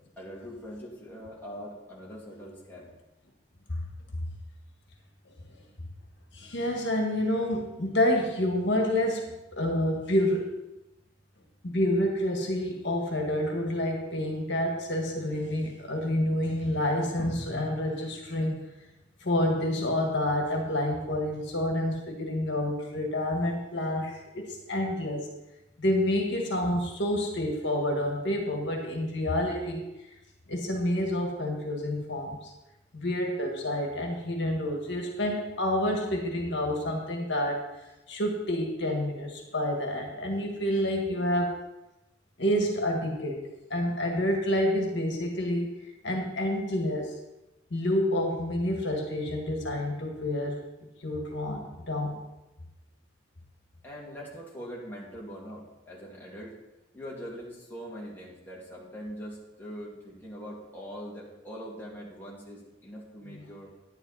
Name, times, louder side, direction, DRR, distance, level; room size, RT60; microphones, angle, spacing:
voice 1, 0.2-2.9 53.8-56.6 56.9-63.7, equal, 10° left, -5 dB, 2.4 m, -42 dB
voice 2, 6.3-10.5 11.6-18.6 19.2-25.3 25.8-29.8 30.5-32.5 32.9-37.6 38.1-41.6 42.4-43.4 43.7-45.7 46.0-47.1 47.7-50.6 51.0-52.2, left 1 dB, 65° left, 2 dB, 1.7 m, -28 dB
10.5 x 10.5 x 4.2 m, 0.98 s
head